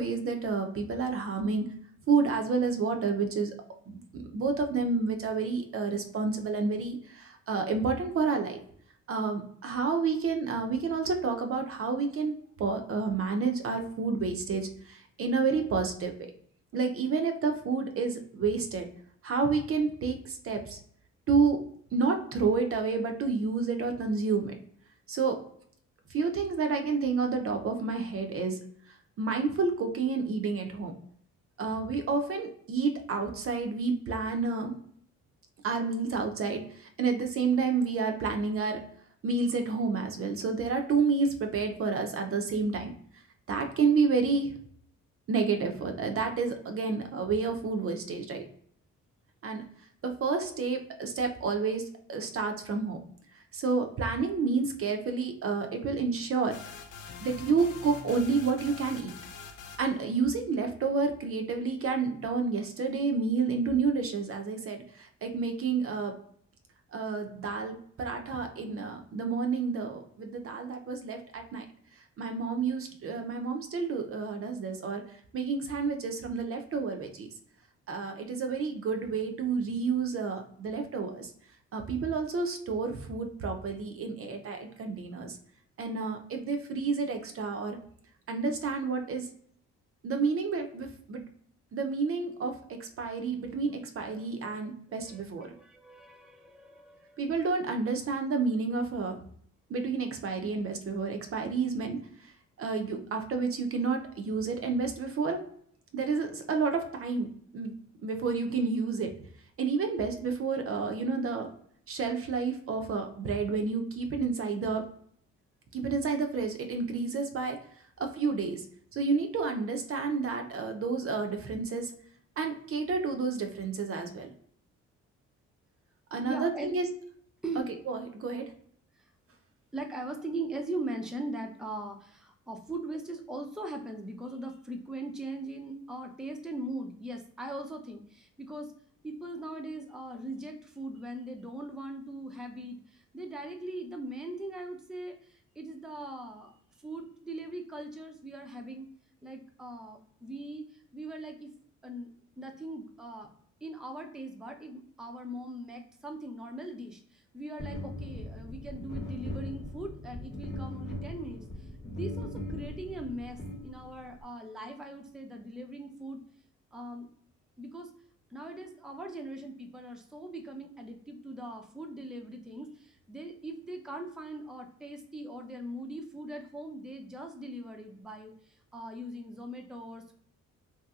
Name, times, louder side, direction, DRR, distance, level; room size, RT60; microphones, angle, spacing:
voice 1, 0.0-1.7 2.1-3.5 3.9-8.6 9.1-16.1 16.7-18.9 19.2-20.8 21.3-21.6 21.9-24.5 25.1-25.4 26.1-28.6 29.2-30.9 31.6-34.8 35.6-38.8 39.2-42.9 43.5-44.5 45.3-48.5 49.4-49.6 50.0-53.0 53.5-56.6 57.2-59.1 59.8-66.1 66.9-71.6 72.2-75.0 75.3-77.3 77.9-81.3 81.7-85.4 85.8-87.8 88.3-89.3 90.0-91.2 91.7-95.5 97.2-99.2 99.7-102.0 102.6-105.4 105.9-107.8 108.0-109.1 109.6-111.5 111.9-114.9 115.7-117.6 118.0-118.6 118.9-121.9 122.4-124.3 126.1-126.9 127.9-128.5, right 4 dB, 45° right, 5 dB, 0.6 m, -30 dB
sound 1, 56.5-60.0, left 5 dB, 80° left, 0.6 m, -45 dB
voice 2, 94.1-94.6 94.9-97.3 126.3-126.7 127.4-127.7 129.0-129.1 129.7-138.7 139.0-146.5 146.8-148.9 149.2-151.5 151.8-152.1 152.4-153.3 153.6-166.2 166.7-167.1 167.6-167.9 168.3-180.1, right 1 dB, ahead, 4 dB, 0.5 m, -40 dB
sound 2, 157.6-164.2, left 1 dB, 35° left, 0.9 m, -39 dB
2.9 x 2.8 x 2.3 m, 0.62 s
cardioid pair, 90°, 30 cm